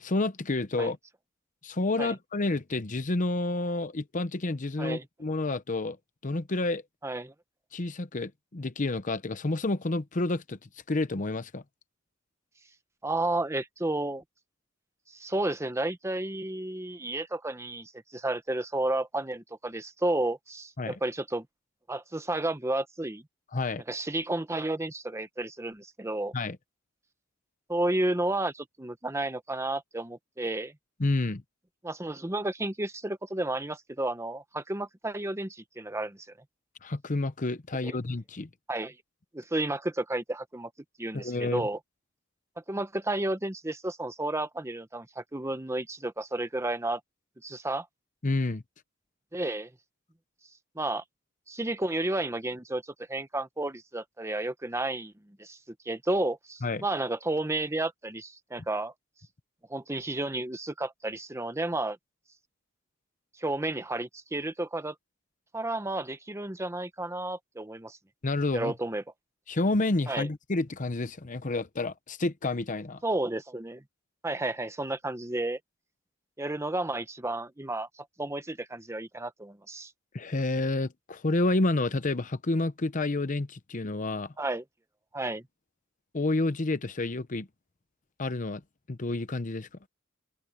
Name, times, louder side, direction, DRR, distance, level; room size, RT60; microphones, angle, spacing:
voice 1, 0.0-1.0 1.6-6.0 6.2-6.8 7.7-11.6 20.8-20.9 23.5-23.8 26.3-26.6 31.0-31.4 36.8-38.5 41.1-41.7 48.2-48.6 56.6-56.8 68.2-68.7 69.5-73.0 80.1-84.3 86.1-87.5 88.2-88.6 88.9-89.7, left 2 dB, 40° left, 0.8 m, -29 dB
voice 2, 7.0-7.3 13.0-14.2 15.1-21.5 21.9-23.2 23.9-26.3 27.7-30.7 31.8-36.2 37.8-38.0 38.7-38.9 39.3-40.7 41.0-41.8 42.7-47.0 47.4-47.9 49.3-49.7 50.8-51.0 51.5-52.8 53.1-55.1 55.4-55.6 55.9-58.9 59.7-62.0 63.4-64.9 65.5-68.0 68.5-69.0 70.1-70.3 73.0-73.8 74.2-75.6 76.4-77.9 78.2-79.9 84.4-84.6 85.1-85.4, right 2 dB, 15° right, 0.9 m, -32 dB
open air
head